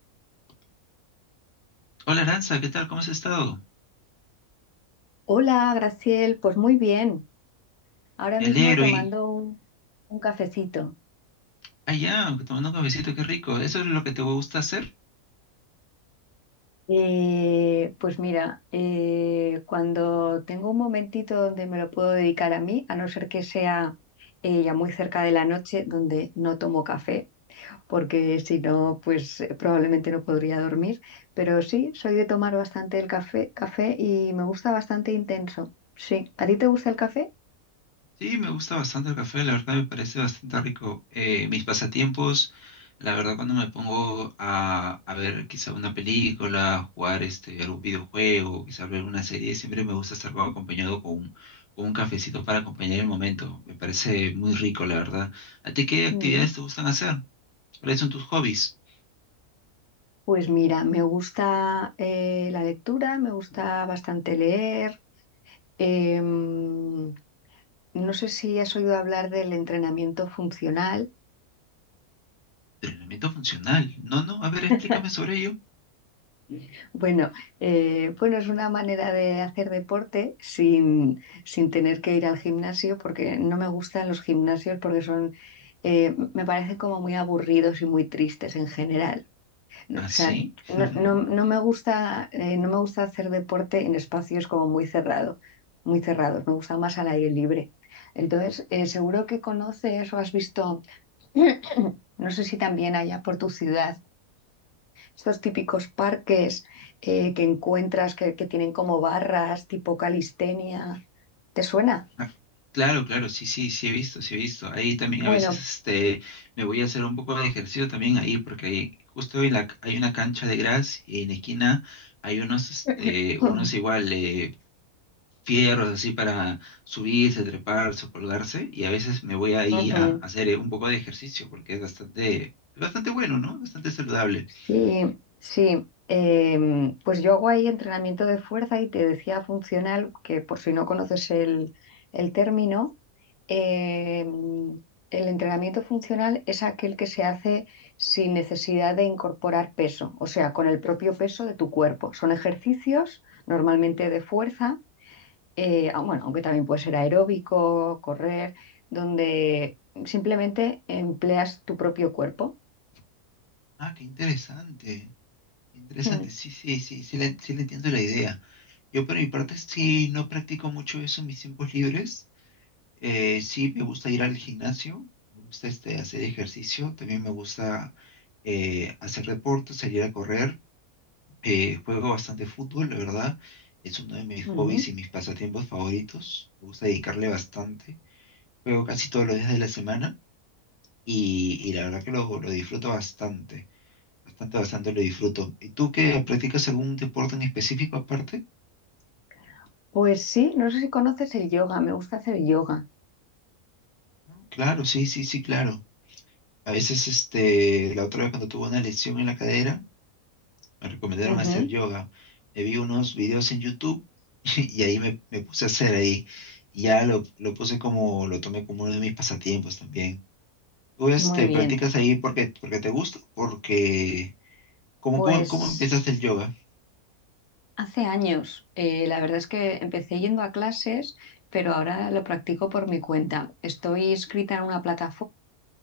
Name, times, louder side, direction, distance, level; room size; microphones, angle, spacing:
voice 1, 2.1-3.6 8.4-9.0 11.9-14.9 38.2-57.2 57.8-58.7 72.8-75.5 90.0-90.5 90.8-90.9 112.7-118.9 119.2-124.5 125.5-132.5 132.8-134.7 163.8-165.1 165.7-168.6 168.9-172.2 173.0-175.1 175.3-177.9 178.4-180.5 181.4-188.0 188.7-190.1 191.1-193.6 194.4-198.4 204.3-205.8 206.7-209.8 210.8-214.0 214.4-220.2 221.0-224.3 225.0-226.5, left 3 dB, 50° left, 0.9 m, -27 dB
voice 2, 5.3-7.2 8.2-9.6 10.1-10.9 16.9-23.9 24.4-27.2 27.5-35.7 36.0-37.3 56.1-56.5 60.3-65.0 65.5-67.1 67.9-71.1 74.7-75.0 76.5-89.2 89.7-90.4 90.7-95.3 95.9-97.6 97.9-101.0 101.3-104.0 105.0-111.0 111.6-112.0 115.2-115.6 122.9-123.1 123.4-123.7 129.7-130.2 134.7-135.2 135.4-135.8 136.1-141.7 142.1-142.9 143.5-144.8 145.1-153.2 153.5-154.8 155.1-155.2 155.6-159.7 160.0-162.5 166.0-166.3 184.4-184.8 199.6-199.7 199.9-202.8 211.2-211.7 221.2-221.7 225.2-225.8 227.8-235.2, left 7 dB, 75° left, 1.1 m, -25 dB
2.6 x 2.3 x 3.5 m
omnidirectional pair, 1.5 m